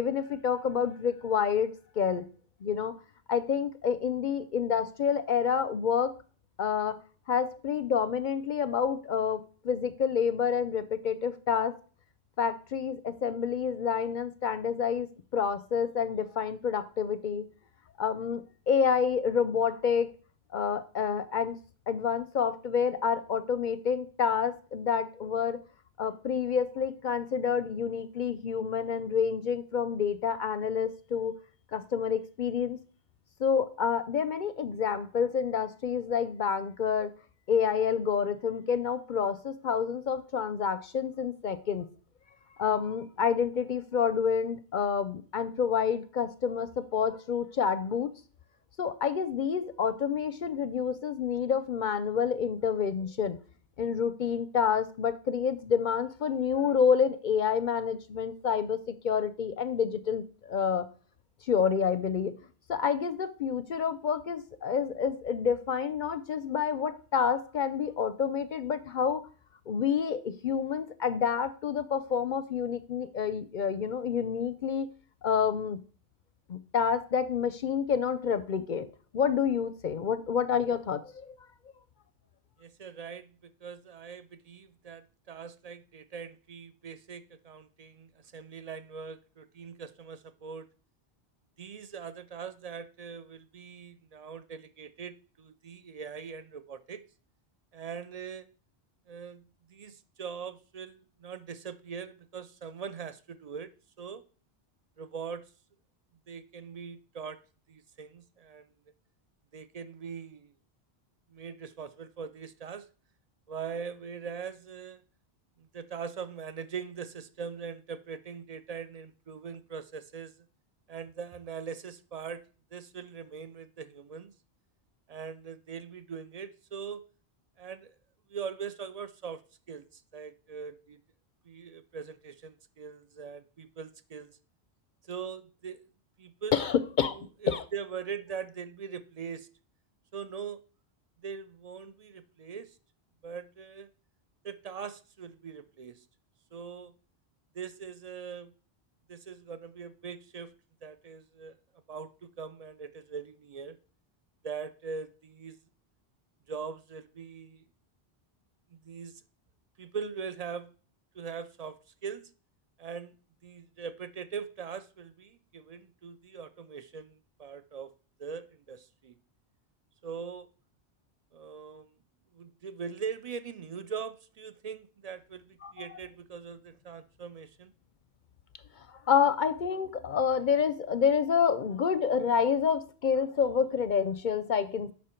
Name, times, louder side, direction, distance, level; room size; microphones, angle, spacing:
voice 1, 0.0-2.3 2.6-2.9 3.3-6.2 6.6-7.0 7.3-9.4 9.6-11.7 12.4-17.4 18.0-20.1 20.5-21.6 21.9-25.6 26.0-31.4 31.7-32.8 33.4-37.1 37.5-41.9 42.6-48.1 48.8-53.4 53.8-60.9 61.4-62.3 62.7-69.2 69.7-74.9 75.2-75.8 76.5-78.9 79.1-81.3 136.5-137.1 137.5-137.6 175.6-175.9 178.9-184.9, left 7 dB, 55° left, 0.6 m, -28 dB
voice 2, 82.6-90.7 91.6-97.0 97.7-98.5 99.1-99.4 99.7-104.2 105.0-105.4 106.3-107.4 107.7-108.7 109.5-110.5 111.3-112.9 113.5-115.0 115.6-120.3 120.9-122.4 122.7-124.3 125.1-127.1 127.6-127.9 128.3-129.4 129.7-131.0 131.4-134.3 135.0-135.8 136.2-136.6 137.1-139.5 140.1-140.6 141.2-142.8 143.2-143.9 144.4-146.0 146.5-146.9 147.5-148.5 149.1-150.5 150.8-151.6 151.9-153.8 154.4-155.6 156.5-157.6 158.7-159.2 159.8-160.7 161.1-162.3 162.8-163.1 163.4-167.9 168.2-169.2 170.0-170.5 171.3-171.9 172.3-177.7, right 6 dB, 50° right, 0.5 m, -41 dB
8.5 x 5.6 x 4.4 m
omnidirectional pair, 1.1 m